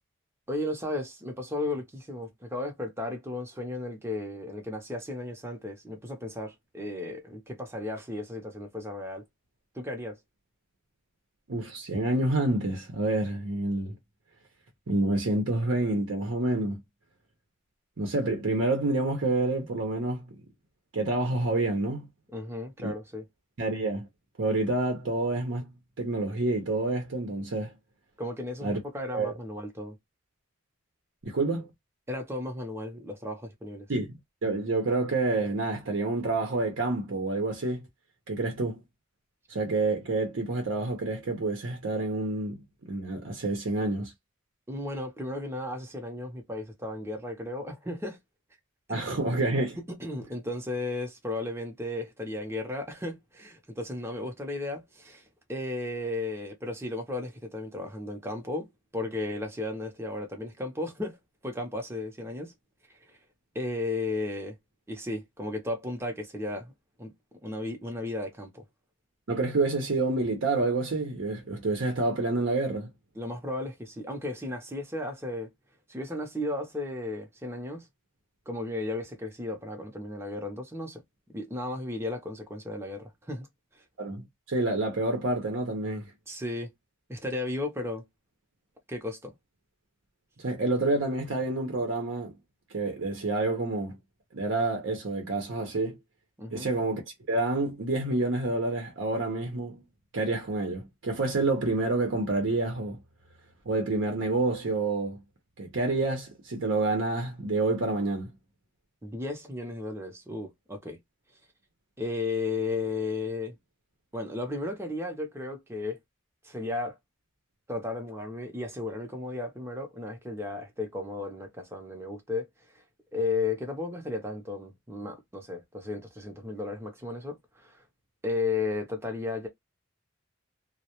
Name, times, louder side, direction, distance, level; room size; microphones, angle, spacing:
voice 1, 0.5-9.2 9.7-10.2 22.3-23.3 28.2-30.0 32.1-33.9 44.7-48.2 48.9-49.0 49.8-61.2 61.4-62.5 62.9-63.2 63.5-64.6 64.9-66.7 67.0-67.1 67.4-68.6 73.2-75.5 75.9-77.9 78.5-81.0 81.3-83.5 86.3-86.7 87.1-88.0 88.9-89.3 96.4-96.7 109.0-111.0 112.0-113.6 114.1-116.0 116.4-116.9 117.7-122.5 122.7-122.8 123.1-127.8 128.2-129.5, left 2 dB, 10° right, 0.6 m, -34 dB
voice 2, 11.5-14.0 14.9-16.8 18.0-20.3 20.9-22.1 22.8-22.9 23.6-24.1 24.4-25.7 26.0-27.7 28.6-28.8 29.1-29.3 31.2-31.7 33.9-34.1 34.4-37.9 38.3-38.8 39.5-44.1 48.9-49.8 69.3-72.9 84.0-86.1 90.4-92.3 92.7-94.0 94.3-96.0 96.5-97.0 97.3-99.8 100.1-103.0 103.7-105.2 105.6-108.3, right 2 dB, 70° right, 0.7 m, -28 dB
2.2 x 2.0 x 2.9 m
head